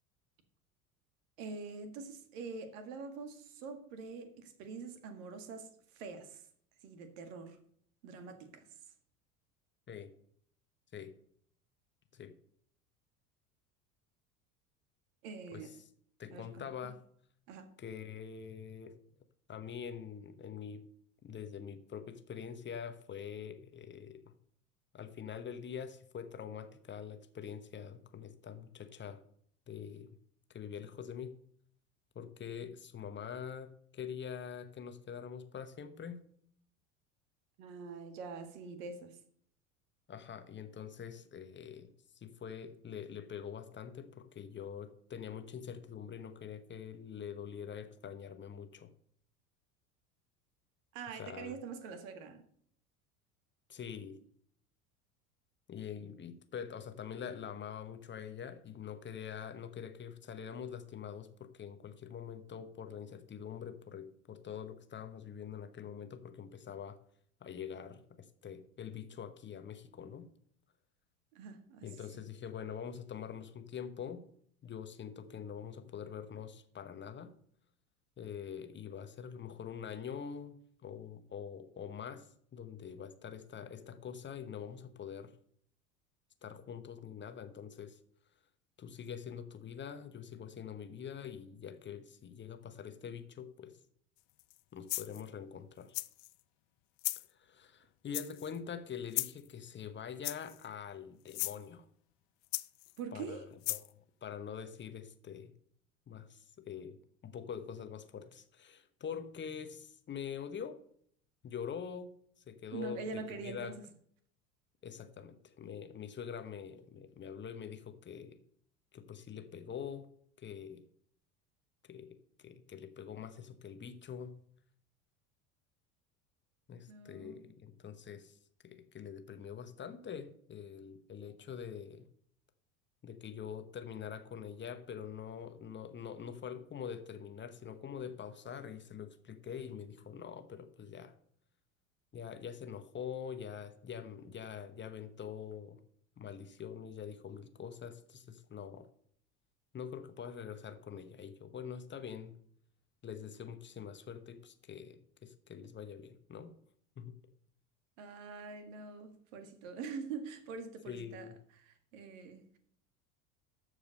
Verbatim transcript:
Eh, entonces, eh, hablábamos sobre experiencias amorosas feas, así de terror, dramáticas. Sí, sí, sí. Eh, Pues te a ver, cuéntame. contaba Ajá. que a mí en, en mi, desde mi propia experiencia fue, eh, al final del día sí fue traumática la experiencia con esta muchacha de, que vivía lejos de mí, porque su mamá quería que nos quedáramos para siempre. Ah, ya, sí, de esas. Ajá, y entonces eh, sí fue, le, le pegó bastante porque yo tenía mucha incertidumbre y no quería que le doliera extrañarme mucho. O Ah, y te cariñaste sea, más con la suegra. sí, y, y- pero, o sea, también la, la amaba mucho a ella y no quería, no quería que saliéramos lastimados porque en cualquier momento, por la incertidumbre, por, por todo lo que estábamos viviendo en aquel momento, porque empezaba a llegar este, el bicho aquí a México, ¿no? Ajá, Y entonces así. dije, bueno, vamos a tomarnos un tiempo. Yo siento que no vamos a poder vernos para nada. Eh, y va a ser a lo mejor un año o, o- o más donde va a estar esta, esta cosa y no vamos a poder estar juntos ni nada. Entonces, tú sigues haciendo tu vida, yo sigo haciendo mi vida y ya que si llega a pasar este bicho, pues nos podremos reencontrar. Y haz de cuenta que le dije que se vaya al demonio. ¿Por para qué? no, para no decir este más, eh, un poco de cosas más fuertes. Porque s- me odió, lloró, se No, quedó ella no quería deprimida. entonces. Exactamente. Me- mi suegra me, me, me habló y me dijo que, que pues sí le pegó, que, que, que, que le pegó más eso que el bicho. No. Este, entonces, que, que le deprimió bastante el, el hecho de de que yo terminara con ella, pero no, no, no, no fue algo como de terminar, sino como de pausar y se lo expliqué y me dijo, no, pero pues ya, ya, ya se enojó, ya, ya, ya, ya aventó maldiciones, ya dijo mil cosas, entonces no, no creo que puedas regresar con ella. Y yo, bueno, está bien, les deseo muchísima suerte y pues que, que, que les vaya bien, ¿no? Ay, no, pobrecito. Pobrecito, pobrecita. Sí, Eh,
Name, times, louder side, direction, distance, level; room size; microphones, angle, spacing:
voice 1, 1.4-6.5 6.8-7.6 8.0-8.7 15.2-15.7 16.3-16.7 17.5-17.7 37.6-39.2 50.9-52.5 71.3-71.9 72.1-72.2 103.0-103.5 112.7-113.7 126.9-127.5 158.0-162.6, right 5 dB, 60° right, 1.9 m, -45 dB
voice 2, 16.2-17.0 17.8-19.0 19.5-20.9 21.2-24.4 24.9-29.2 29.7-30.1 30.5-31.3 32.1-36.2 40.1-41.9 42.2-48.9 51.2-51.5 53.7-54.2 55.7-67.0 67.4-70.3 71.8-74.3 74.6-77.3 78.2-82.3 82.5-85.3 86.4-88.0 88.8-93.8 94.7-96.0 97.3-101.8 103.1-103.4 103.7-103.9 104.2-105.5 106.1-107.0 107.2-110.8 111.4-112.1 112.5-113.8 114.8-118.4 118.9-120.1 120.4-120.8 121.8-124.3 126.7-128.4 128.6-132.1 133.0-141.1 142.1-145.8 146.2-148.9 149.7-152.4 153.0-156.5 157.0-157.2 160.9-161.4, left 7 dB, 25° left, 1.0 m, -45 dB
sound 1, 94.4-94.6 94.9-95.3 95.9-96.3 97.0-97.2 98.1-98.6 99.1-99.5 100.2-100.6 101.3-101.6 102.5-103.0 103.6-103.9, left 24 dB, 40° left, 0.5 m, -36 dB
13.5 x 5.0 x 6.5 m
figure-of-eight pair, 75°, 43 cm